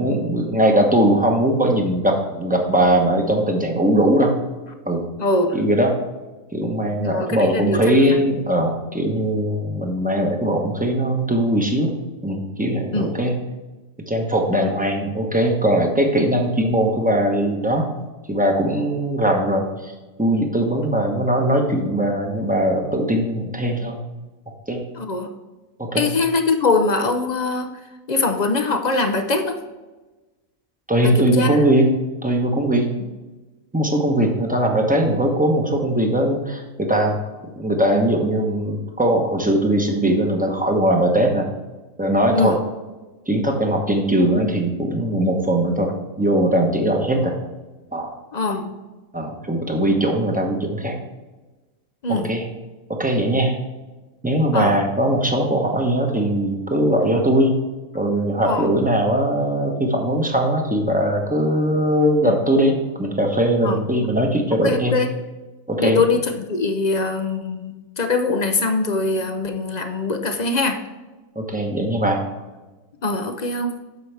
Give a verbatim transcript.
Muốn, ngay cả tôi cũng không muốn có nhìn gặp gặp bà mà ở trong tình trạng ủ rũ đâu. Ừ, Ừ, kiểu cái đó, kiểu mang lại rồi cái cái đấy bầu là không điều chắc khí. chắn. Ờ, kiểu như mình mang lại cái bầu không khí nó tươi vui xíu. Ừ, kiểu này Ừ. ok. Cái trang phục đàng Ừ. hoàng ok. Còn lại cái kỹ năng chuyên môn của bà thì đó, thì bà cũng rành rồi. Tôi chỉ tư vấn bà, mới nói nói chuyện bà cho bà tự tin thêm thôi. Ok. Ừ. Ok. Ê, thế cái hồi mà ông ờ, đi phỏng vấn ấy họ có làm bài test không? Bài tùy kiểm tùy vào tra. công việc. Tùy vào công việc. Một số công việc người ta làm bài test mà có có một số công việc đó, người ta người ta ví dụ như có hồi xưa tôi đi xin việc đó, người ta khỏi còn làm bài test nè. Người ta nói thôi, Ừ. kiến thức em học trên trường á thì cũng một phần nữa thôi, vô người ta chỉ rõ hết rồi. Ờ, Ờ. ờ, rồi người ta quy chuẩn, người ta quy chuẩn khác. Ok. Ừ. Ok vậy nha. Nếu mà Ờ. bà có một số câu hỏi gì đó thì cứ gọi cho tôi, rồi hoặc là Ờ. bữa nào á, khi phỏng vấn xong á thì bà cứ gặp tôi đi, mình cà phê rồi Ờ. mình có gì mình nói chuyện trao Ok, đổi thêm. ok. Ok. Để tôi đi chuẩn bị ờ, cho cái vụ này xong rồi ờ, mình làm bữa cà phê ha. Ok vậy nha bà. Ờ, ok không?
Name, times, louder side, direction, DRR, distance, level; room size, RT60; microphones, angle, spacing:
voice 1, 0.0-4.3 4.9-5.0 5.5-5.9 6.5-11.9 12.2-13.3 14.1-17.9 18.3-19.9 20.2-24.0 24.7-24.8 25.8-26.1 30.9-31.9 32.2-32.8 33.7-37.2 37.5-41.5 42.0-42.5 43.3-47.4 47.9-48.1 49.1-51.0 52.2-52.5 53.0-53.5 54.2-57.5 57.9-64.9 65.7-66.0 71.3-72.2, right 1 dB, 5° right, 2 dB, 1.0 m, -20 dB
voice 2, 5.2-5.7 7.0-8.2 12.9-13.2 14.5-14.7 25.0-25.3 25.9-27.7 28.1-29.6 31.0-31.7 42.3-42.6 48.3-48.7 52.0-52.3 54.5-54.8 58.4-58.7 62.2-62.4 63.6-63.8 64.6-65.1 65.8-70.8 73.0-73.8, left 3 dB, 40° left, 6 dB, 0.7 m, -22 dB
9.6 x 6.8 x 3.4 m, 1.2 s
omnidirectional pair, 1.4 m